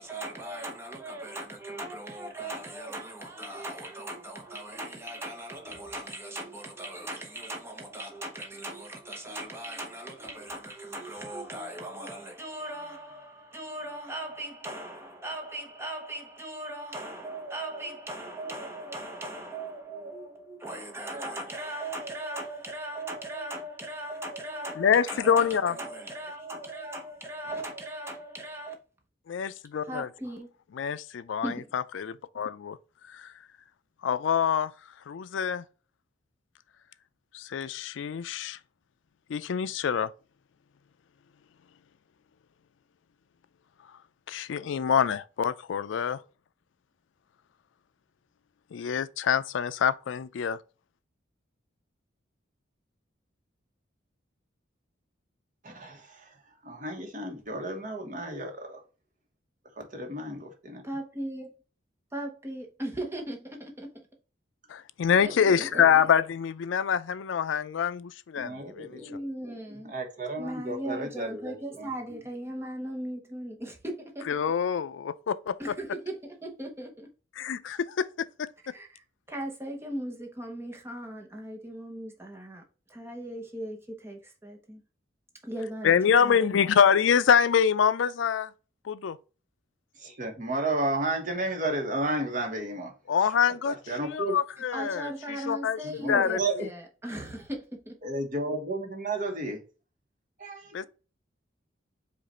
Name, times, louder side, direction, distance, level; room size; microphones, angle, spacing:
voice 1, 0.0-28.8 29.8-30.5 31.4-31.7 60.8-61.5 62.1-64.0 65.2-66.1 68.9-69.9 70.4-74.3 75.6-77.1 78.7-84.8 85.4-86.7 94.7-98.0, right 1 dB, 10° right, 0.9 m, -38 dB
voice 2, 24.8-25.7 29.3-30.1 30.8-32.8 33.1-33.3 34.0-34.7 35.1-35.6 37.3-38.6 39.3-40.1 44.3-46.2 48.7-50.6 64.7-69.0 74.3-75.6 77.4-78.5 85.8-88.5 88.9-89.2 93.1-93.8 94.0-95.1 95.5-95.8 96.1-96.4 100.7-100.9, left 7 dB, 75° left, 0.4 m, -25 dB
voice 3, 55.6-56.3 56.6-58.8 59.8-60.8 65.5-65.9 68.4-69.2 69.4-69.6 69.9-71.9 90.0-92.9 93.7-94.4 95.8-96.7 98.0-99.6 100.4-100.8, right 2 dB, 40° right, 1.1 m, -32 dB
5.1 x 2.4 x 4.2 m
head